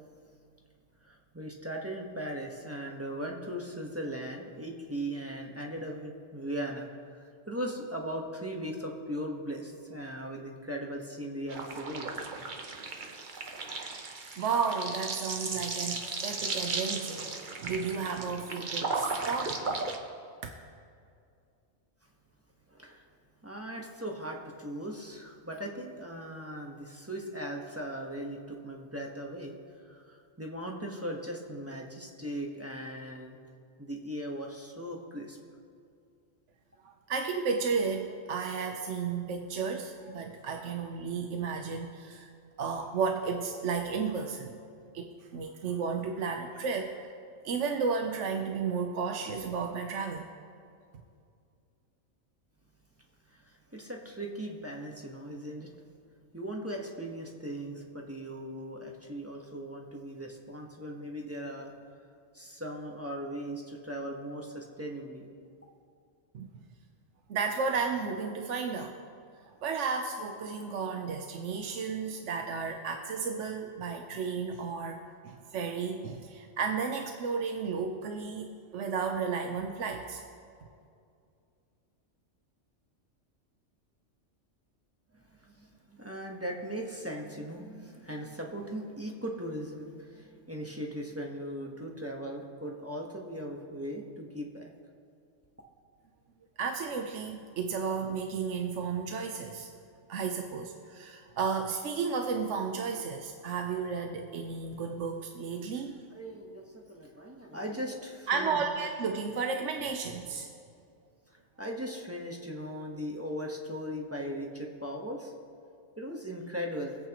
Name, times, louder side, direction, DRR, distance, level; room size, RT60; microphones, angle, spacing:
voice 1, 1.0-12.1 22.7-23.1 23.4-33.4 33.8-35.4 53.3-55.7 56.3-61.8 62.3-65.3 85.1-94.7 106.1-108.6 111.3-115.3 116.0-117.0, equal, 10° right, 0 dB, 1.1 m, -39 dB
sound 1, 11.5-20.0, right 3 dB, 40° right, 1.0 m, -36 dB
voice 2, 14.4-19.6 20.4-20.5 36.8-42.3 42.6-44.5 44.9-47.1 47.4-50.3 66.3-66.5 67.3-68.9 69.5-75.0 75.2-80.2 96.6-99.7 100.1-106.0 108.3-110.5, right 5 dB, 70° right, 4 dB, 1.0 m, -33 dB
24.5 x 8.4 x 3.0 m, 2.4 s
omnidirectional pair, 1.3 m